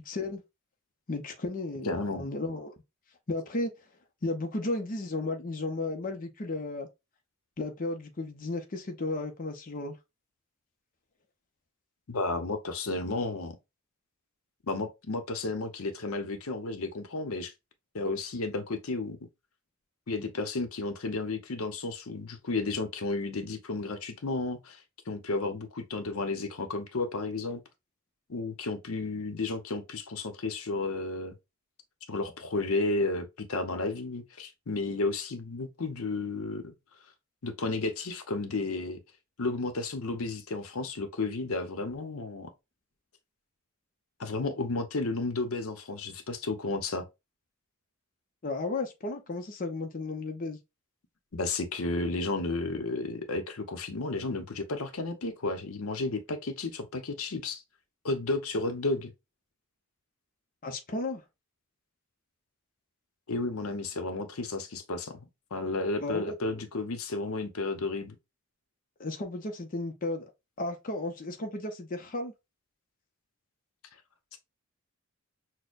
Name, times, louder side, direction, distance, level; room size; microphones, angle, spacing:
voice 1, 0.1-0.4 1.1-2.8 3.3-3.7 4.2-6.9 7.6-10.0 48.4-50.6 60.6-61.2 66.0-66.6 69.0-70.3 70.6-72.3, left 2 dB, 40° left, 0.6 m, -34 dB
voice 2, 1.8-2.2 12.1-13.6 14.7-17.5 17.9-19.2 20.1-27.6 28.3-31.4 32.1-36.7 37.4-39.0 39.4-42.5 44.2-47.0 51.3-57.6 58.0-59.1 63.3-65.2 65.5-68.2 74.3-74.4, left 3 dB, 80° left, 0.8 m, -32 dB
6.2 x 2.2 x 2.4 m
head